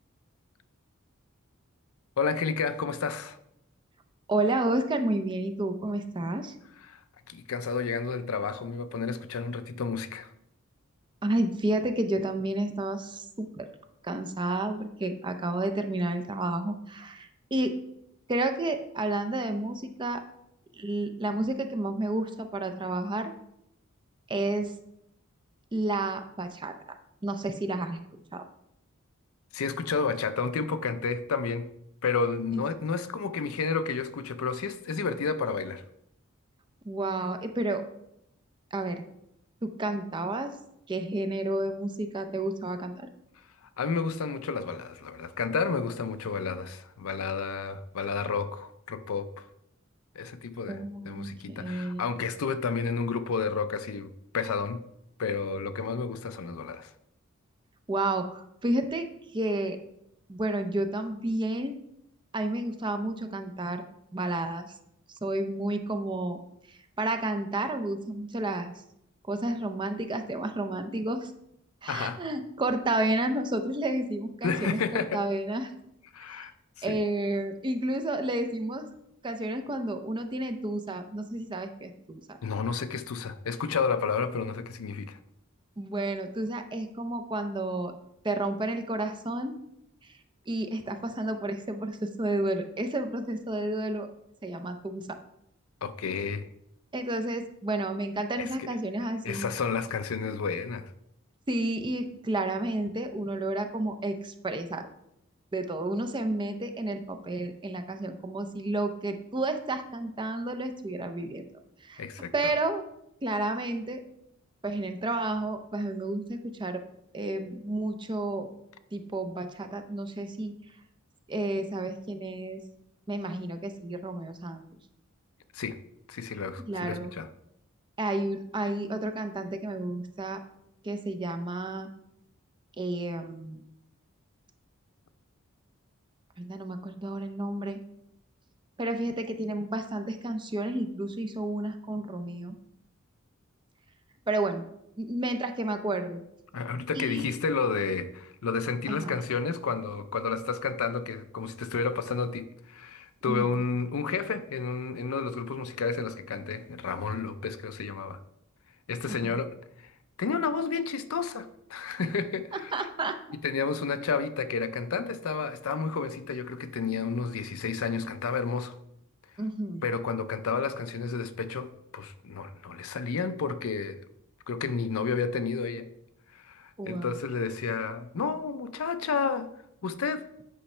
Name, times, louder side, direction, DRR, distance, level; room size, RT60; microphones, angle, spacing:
voice 1, 2.2-3.4 6.9-7.0 7.3-10.3 29.5-31.7 32.0-35.8 43.8-49.3 50.1-54.8 55.2-56.9 71.9-72.2 74.4-75.2 76.1-76.5 76.8-77.0 82.4-85.2 95.8-96.5 98.4-98.5 99.2-100.9 112.0-112.3 125.5-125.8 126.1-127.3 146.5-158.2 158.9-159.5 160.2-162.7 163.4-168.8 169.8-174.0 174.5-175.9 176.3-179.5 179.8-180.2, left 5 dB, 80° left, 12 dB, 0.5 m, -31 dB
voice 2, 4.3-6.5 11.2-13.7 14.0-17.7 18.3-20.2 20.7-23.3 24.3-24.7 25.7-26.7 27.2-28.0 28.3-28.4 32.5-32.6 36.8-37.8 38.7-39.0 39.6-40.5 40.9-43.1 50.7-52.1 57.9-59.1 59.3-59.8 60.3-61.8 62.3-63.8 64.1-64.7 65.2-66.4 66.7-68.7 69.3-71.3 71.8-75.7 76.3-76.5 76.8-78.9 79.2-82.4 85.8-87.9 88.2-89.5 90.5-94.1 94.4-95.2 96.9-99.5 101.5-104.9 105.5-111.4 111.8-112.0 112.3-112.8 113.2-114.0 114.6-116.8 117.1-118.5 118.9-120.5 121.3-122.6 123.1-124.6 126.7-127.1 128.0-130.4 130.8-131.9 132.8-133.6 136.4-137.8 138.8-142.6 144.3-144.6 145.0-146.2 147.0-147.3 148.9-149.2 153.3-153.5 159.2-159.4 162.5-163.2 169.4-169.8 176.8-177.1, right 2 dB, 20° right, 7 dB, 0.5 m, -31 dB
8.6 x 5.4 x 3.2 m, 0.78 s
head